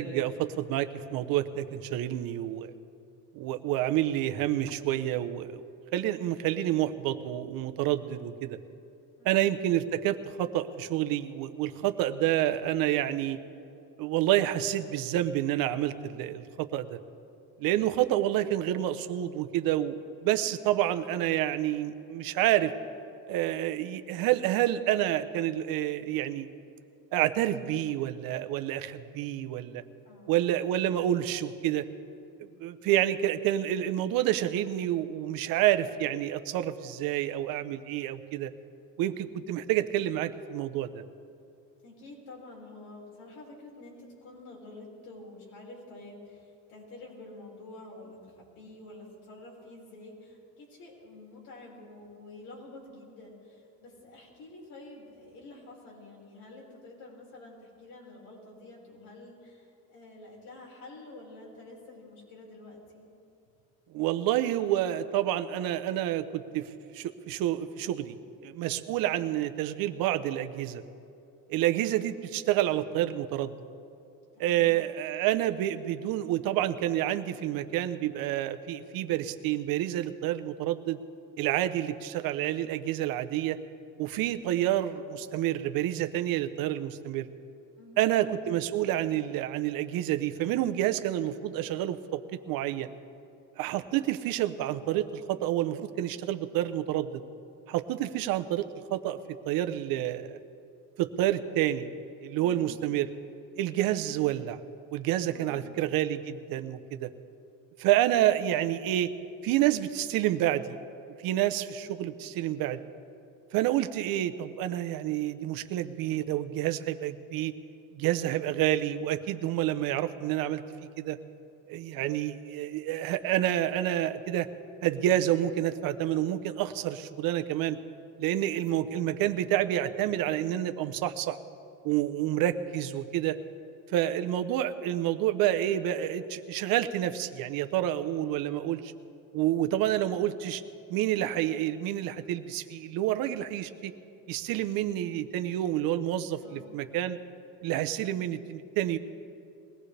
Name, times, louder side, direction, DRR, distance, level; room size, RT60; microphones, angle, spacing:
voice 1, 0.0-2.7 3.3-5.6 5.9-8.6 9.2-13.4 14.0-17.0 17.6-22.7 23.3-26.5 27.1-29.8 30.3-31.8 32.4-38.5 39.0-41.0 63.9-68.2 68.4-70.8 71.5-73.5 74.4-81.0 81.4-83.6 84.0-87.3 88.0-92.2 92.5-92.9 93.6-97.2 97.7-99.2 99.4-100.4 101.0-101.9 102.2-103.1 103.6-104.6 104.9-107.1 107.8-109.1 109.4-110.8 111.2-112.8 113.5-117.5 117.9-120.6 121.0-121.2 121.7-124.5 124.8-127.8 128.2-131.4 131.8-133.4 133.9-138.9 139.3-140.6 140.9-143.9 144.3-147.2 147.6-149.0, right 13 dB, 75° right, 10 dB, 0.8 m, -28 dB
voice 2, 30.0-30.4 41.8-63.1 74.3-74.8 87.8-88.1 102.4-102.7 105.3-105.8 128.3-128.7 146.4-146.8, left 2 dB, 80° left, -3 dB, 5.1 m, -48 dB
22.0 x 18.5 x 3.3 m, 2.5 s
cardioid pair, 165°, 35 cm